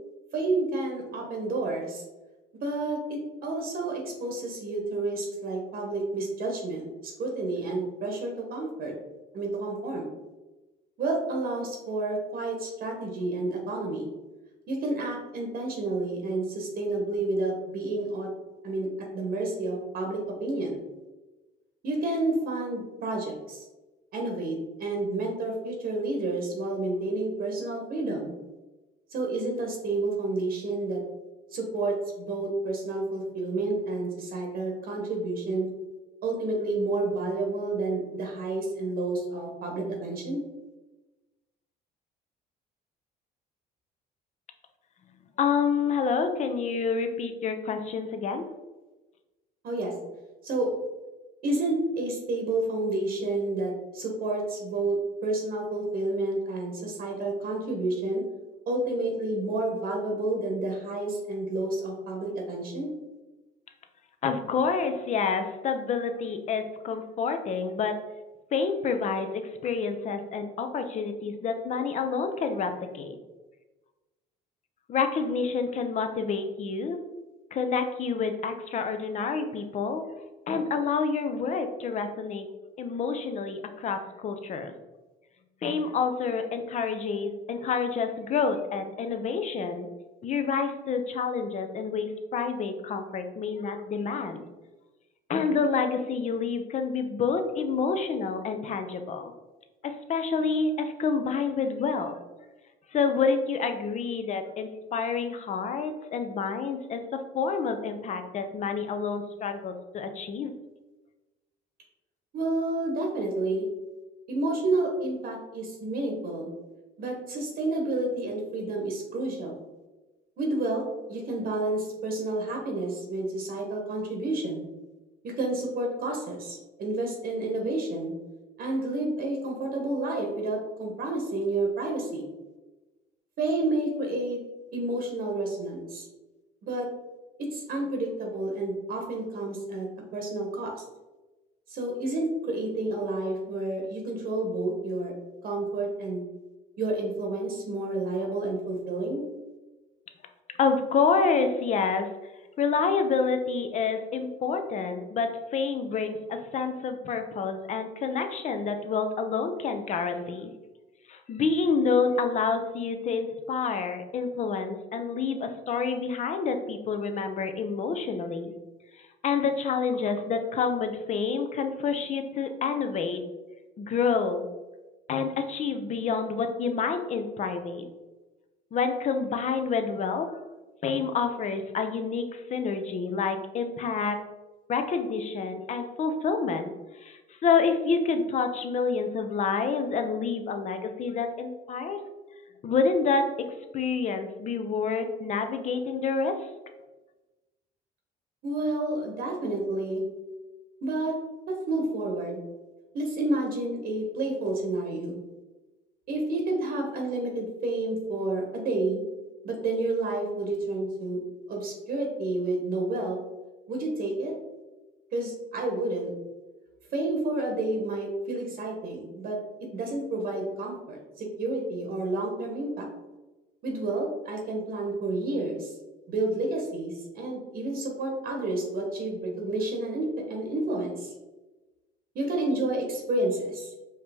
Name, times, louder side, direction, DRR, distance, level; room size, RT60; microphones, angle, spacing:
voice 1, 0.3-2.0 2.6-3.0 3.4-8.9 9.3-10.1 11.0-14.1 14.7-18.3 18.6-18.9 19.1-20.8 21.8-23.6 24.1-28.3 29.1-31.0 31.5-35.7 36.2-40.4 49.6-49.9 50.4-50.7 51.4-55.0 55.2-58.2 58.7-62.9 112.3-113.7 114.3-116.5 117.0-119.6 120.4-124.7 125.2-128.1 128.6-132.3 133.4-134.4 134.7-136.1 136.6-136.9 137.5-139.9 140.1-140.8 141.7-145.1 145.4-146.2 146.8-149.2 198.4-200.0 200.8-201.2 201.5-202.4 202.9-205.2 206.1-209.0 209.4-211.2 211.5-213.2 213.7-214.3 215.1-216.1 216.9-219.4 219.7-222.9 223.6-225.7 226.1-231.1 232.1-233.7, right 2 dB, 60° right, 1 dB, 0.9 m, -30 dB
voice 2, 45.4-48.4 64.2-67.9 68.5-73.2 74.9-77.0 77.5-80.0 80.5-82.5 82.8-84.7 85.6-89.9 90.2-94.4 95.3-99.3 99.8-102.2 102.9-110.5 150.6-152.1 152.6-160.5 161.1-168.5 169.2-173.2 173.8-174.5 175.1-177.8 178.7-180.4 180.8-184.2 184.7-186.7 187.0-192.0 192.6-193.5 193.7-196.4, left 5 dB, 45° left, 7 dB, 0.6 m, -28 dB
4.8 x 2.8 x 3.4 m, 1.1 s
cardioid pair, 110°, 17 cm